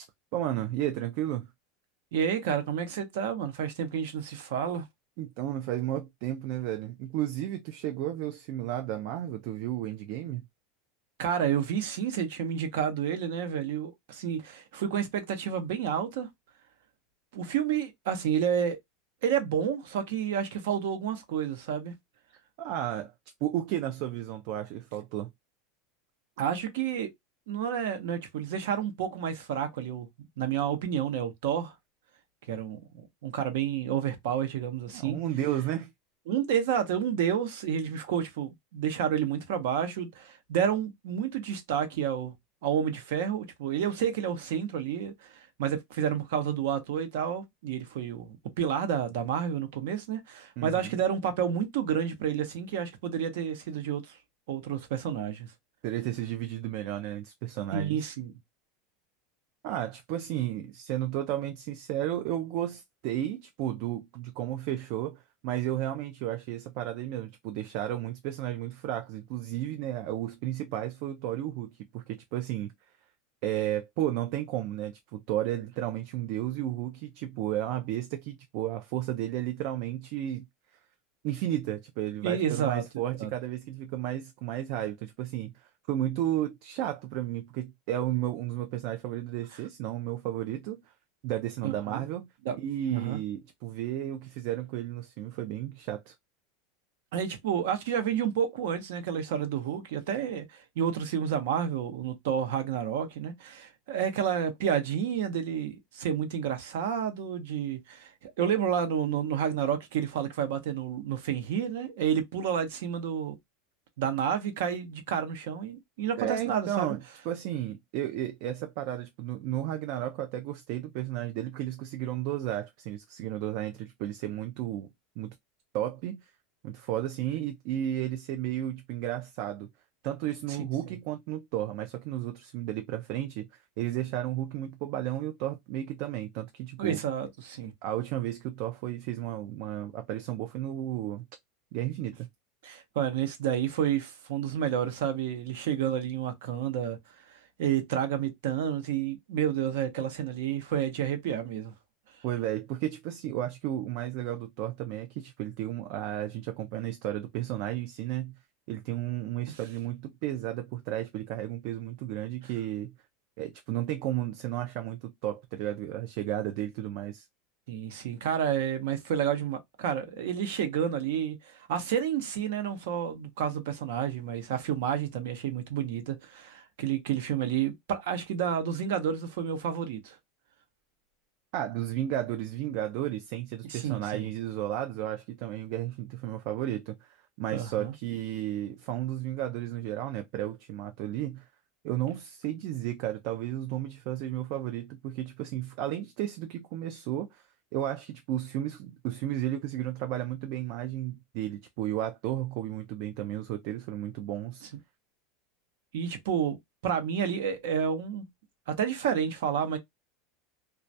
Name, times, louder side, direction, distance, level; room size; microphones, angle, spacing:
voice 1, 0.3-1.5 5.2-10.4 22.6-23.1 23.4-25.3 34.9-35.9 50.6-51.0 55.8-58.0 59.6-72.7 73.4-80.5 81.2-85.5 85.9-90.8 91.2-92.3 92.6-96.1 116.2-117.0 117.3-124.9 125.2-125.4 125.7-126.3 126.6-129.7 130.0-133.5 133.8-137.0 137.8-141.2 141.7-142.3 152.2-158.4 158.7-162.9 163.4-167.2 181.5-191.5 191.8-197.4 197.7-204.7, right 13 dB, 55° right, 0.3 m, -33 dB
voice 2, 2.1-4.8 11.2-16.3 17.3-18.8 19.2-21.9 26.4-27.1 27.5-30.1 30.4-31.7 32.5-35.2 36.3-42.3 42.6-45.3 45.6-54.2 54.5-55.5 57.7-58.3 82.2-82.8 83.2-83.3 91.6-92.0 92.4-92.6 92.9-93.2 97.1-100.4 100.8-113.4 114.0-117.0 130.5-130.6 136.8-137.7 142.6-147.0 147.6-151.7 159.5-159.6 167.7-180.2 183.7-184.3 187.5-187.9 205.9-206.6 206.8-208.3 208.7-209.8, right 9 dB, 80° right, 0.7 m, -30 dB
2.2 x 2.1 x 2.6 m
supercardioid pair, 150°, 0 cm